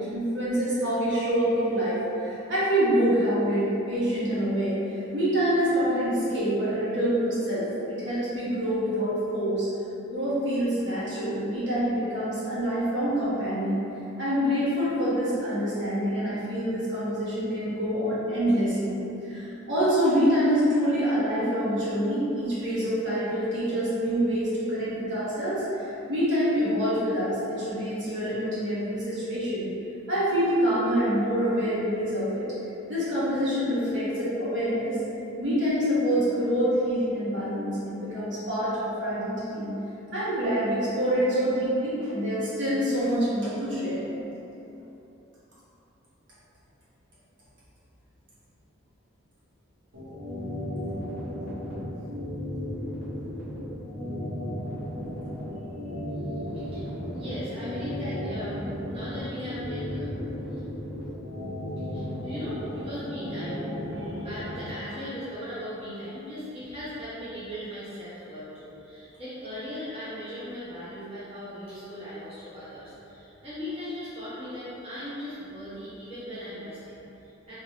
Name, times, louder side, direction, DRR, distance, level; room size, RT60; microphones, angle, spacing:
voice 1, 0.1-9.7 10.1-13.8 14.2-19.0 19.3-29.7 30.1-32.4 32.9-35.0 35.4-39.7 40.1-44.0, equal, 60° right, -10 dB, 1.3 m, -26 dB
sound 1, 49.9-64.7, left 1 dB, 90° right, 1.4 m, -34 dB
voice 2, 56.5-60.1 60.5-60.6 61.8-77.6, equal, 30° right, -12 dB, 1.0 m, -38 dB
4.3 x 3.1 x 3.0 m, 2.9 s
head